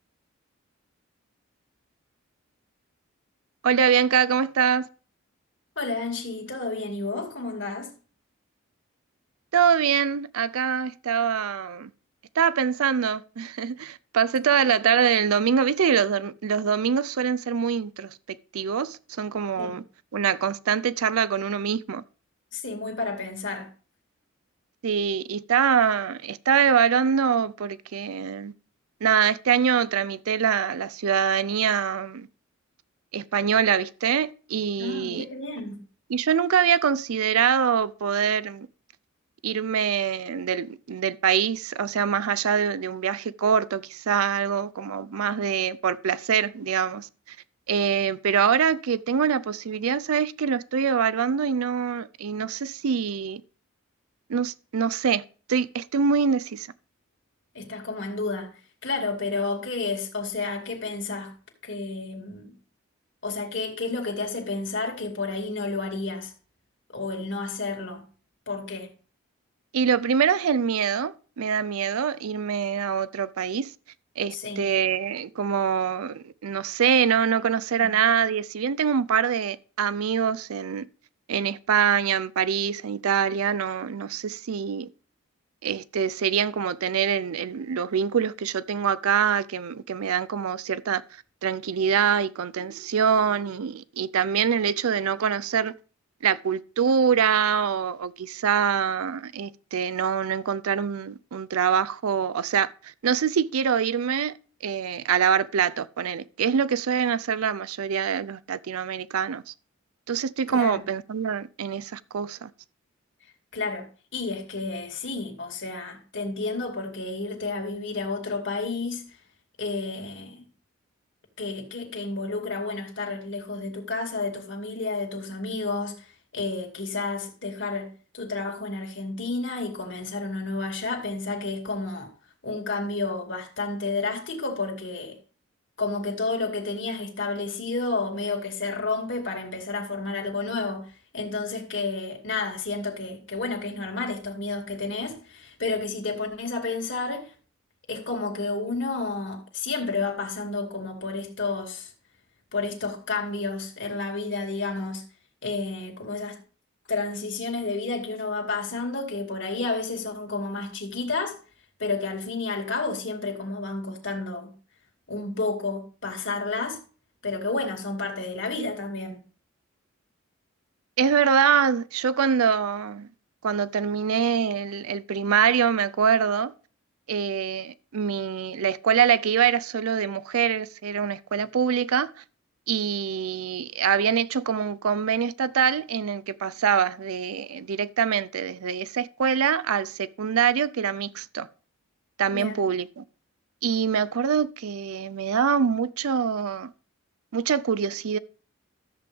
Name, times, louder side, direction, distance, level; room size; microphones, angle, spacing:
voice 1, 3.6-4.9 9.5-11.9 12.4-18.1 18.5-19.8 20.1-22.0 24.8-28.5 29.0-32.3 33.1-35.3 36.1-38.7 39.4-47.4 47.7-53.4 54.3-55.2 55.5-56.7 69.7-73.7 74.2-80.9 81.3-84.9 85.6-91.0 91.4-95.7 96.2-104.4 104.6-109.5 110.1-112.5 171.0-173.1 173.4-176.5 177.1-182.1 182.7-191.5 192.2-193.0 193.6-196.7 197.3-198.2, right 7 dB, 90° right, 0.5 m, -24 dB
voice 2, 5.8-7.9 19.6-19.8 22.5-23.7 34.8-35.8 57.5-61.3 61.6-62.5 63.2-66.3 66.9-68.0 68.5-68.9 74.3-74.6 77.8-77.9 110.5-110.8 113.5-119.2 119.6-120.5 121.4-132.1 132.4-135.2 135.8-147.3 147.9-151.9 152.5-155.0 155.4-156.4 156.9-161.4 161.8-164.5 165.1-166.8 167.2-169.2 192.3-192.6, left 3 dB, 55° left, 2.4 m, -31 dB
13.5 x 7.7 x 3.5 m
head